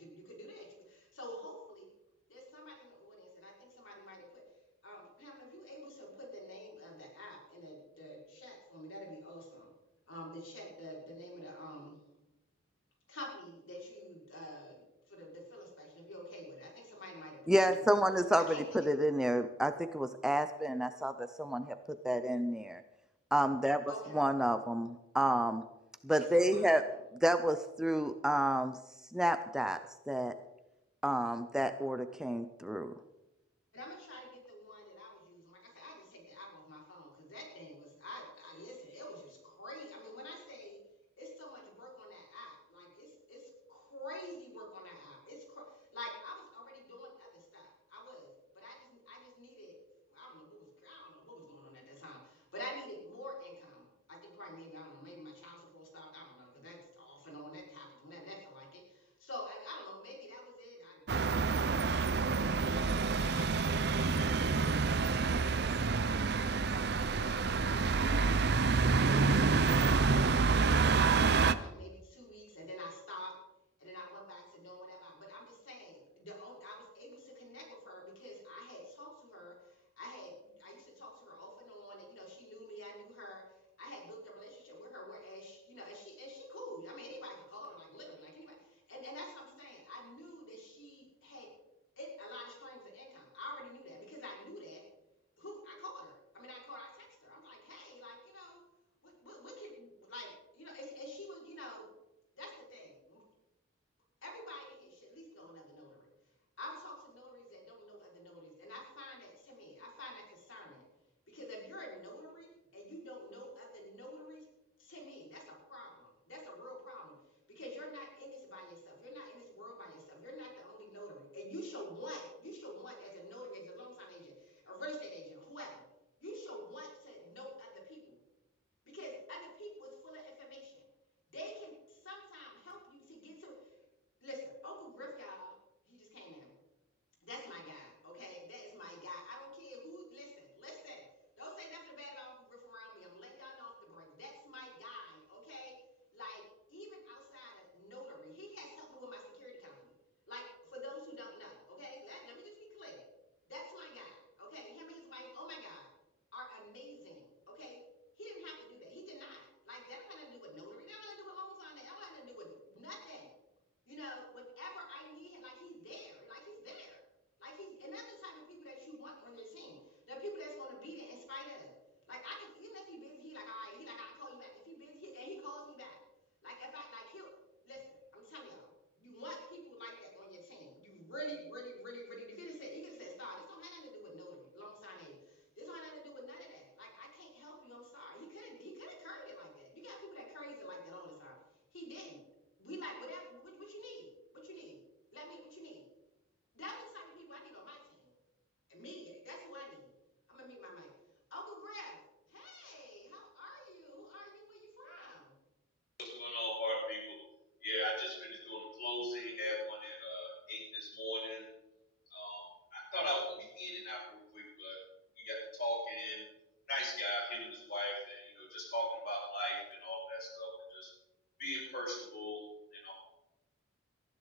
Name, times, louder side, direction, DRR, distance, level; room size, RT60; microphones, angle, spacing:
voice 1, 0.0-1.9 2.3-4.4 4.8-9.7 10.1-12.0 13.1-14.8 15.1-17.4 17.7-18.0 18.3-18.6 23.9-24.2 26.2-26.8 33.7-40.8 41.2-43.4 43.7-48.3 48.5-49.7 50.1-62.2 62.5-66.7 67.2-70.4 70.9-73.3 73.8-83.4 83.8-91.5 92.0-94.8 95.4-98.6 99.0-101.9 102.4-103.2 104.2-106.1 106.6-110.8 111.3-114.4 114.8-117.1 117.6-125.8 126.2-128.2 128.9-130.8 131.3-133.5 134.2-135.5 135.9-136.5 137.2-141.0 141.4-145.8 146.1-146.4 146.7-149.9 150.3-153.0 153.5-155.9 156.3-157.3 157.5-157.8 158.2-163.3 163.9-167.0 167.4-171.7 172.1-176.0 176.4-177.3 177.6-178.7 179.0-191.3 191.7-192.2 192.6-194.1 194.4-194.8 195.1-195.8 196.5-198.1 198.7-199.9 200.3-200.9 201.3-202.0 202.3-205.3, left 1 dB, 90° left, -2 dB, 5.5 m, -49 dB
voice 2, 17.5-18.4 18.9-21.8 22.0-22.8 23.3-25.6 26.0-26.8 27.2-28.8 29.1-29.8 30.1-30.3 31.0-32.9, equal, 5° right, 9 dB, 0.5 m, -30 dB
sound 1, 61.1-71.5, right 4 dB, 55° right, 0.7 m, -28 dB
voice 3, 206.0-207.1 207.6-211.5 212.1-212.5 212.7-214.8 215.2-216.2 216.7-220.9 221.4-222.4 222.7-222.9, left 1 dB, 50° left, -2 dB, 7.0 m, -39 dB
19.0 x 14.5 x 4.0 m, 0.93 s
head